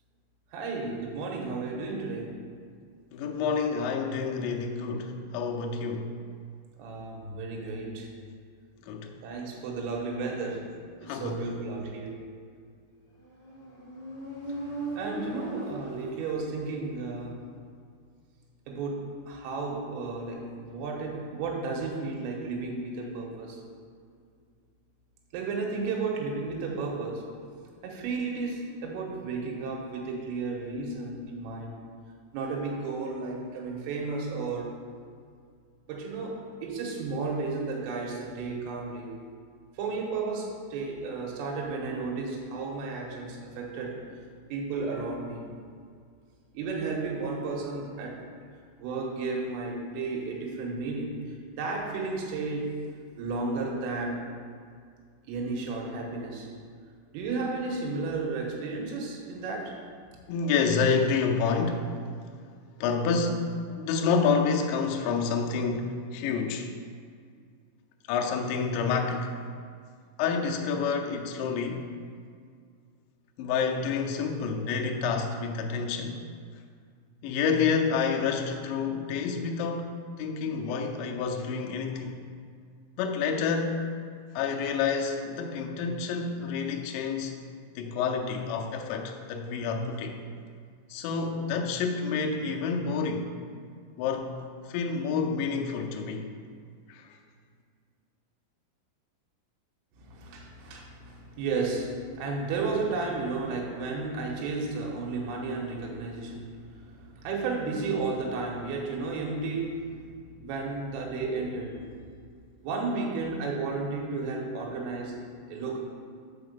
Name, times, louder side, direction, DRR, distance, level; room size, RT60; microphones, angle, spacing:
voice 1, 0.5-2.3 6.8-8.1 9.2-10.6 11.0-12.2 14.9-17.4 18.7-23.6 25.3-27.3 27.8-31.7 32.3-34.7 35.9-39.1 39.8-44.0 44.5-45.5 46.6-48.2 48.8-51.1 51.5-52.7 53.2-54.3 55.3-56.5 57.1-59.7 100.0-110.1 110.4-111.8 112.6-115.2 115.5-115.8, right 3 dB, 80° right, -1 dB, 3.7 m, -33 dB
voice 2, 3.1-6.1 8.9-9.1 11.0-11.4 60.3-61.8 62.8-66.7 68.1-69.3 70.2-71.9 73.4-76.2 77.2-79.9 80.2-82.1 83.0-83.8 84.4-87.3 87.8-90.2 90.9-93.3 94.0-94.3 94.7-96.3 96.9-97.0, left 5 dB, 80° left, 2 dB, 2.7 m, -28 dB
Motorcycle, 13.2-16.9, right 1 dB, 45° left, 1.4 m, -38 dB
5.9 x 5.9 x 6.7 m, 2.1 s
omnidirectional pair, 5.9 m